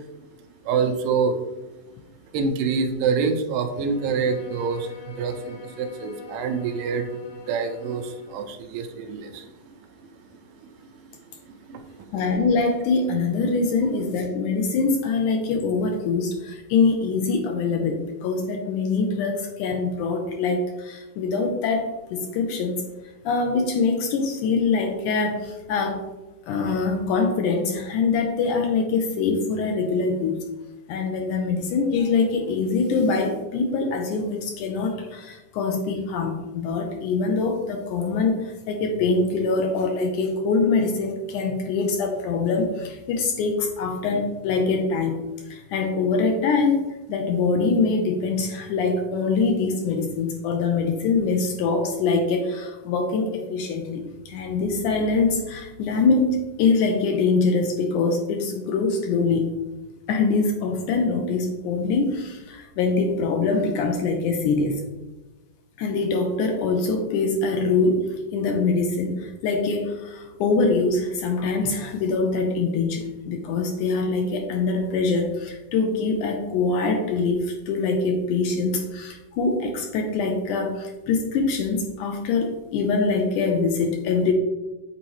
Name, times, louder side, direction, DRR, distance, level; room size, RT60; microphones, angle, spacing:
voice 1, 0.6-1.4 2.3-7.1 7.5-9.5 11.7-11.8, right 5 dB, 80° right, 5 dB, 2.0 m, -26 dB
Bowed string instrument, 3.6-8.5, left 7 dB, 65° left, 2.0 m, -44 dB
voice 2, 12.1-22.9 23.2-26.1 26.5-30.4 30.9-45.2 45.5-59.5 60.1-64.8 65.8-84.3, left 4 dB, 85° left, 3 dB, 1.8 m, -24 dB
8.4 x 4.0 x 3.0 m, 1.1 s
omnidirectional pair, 4.2 m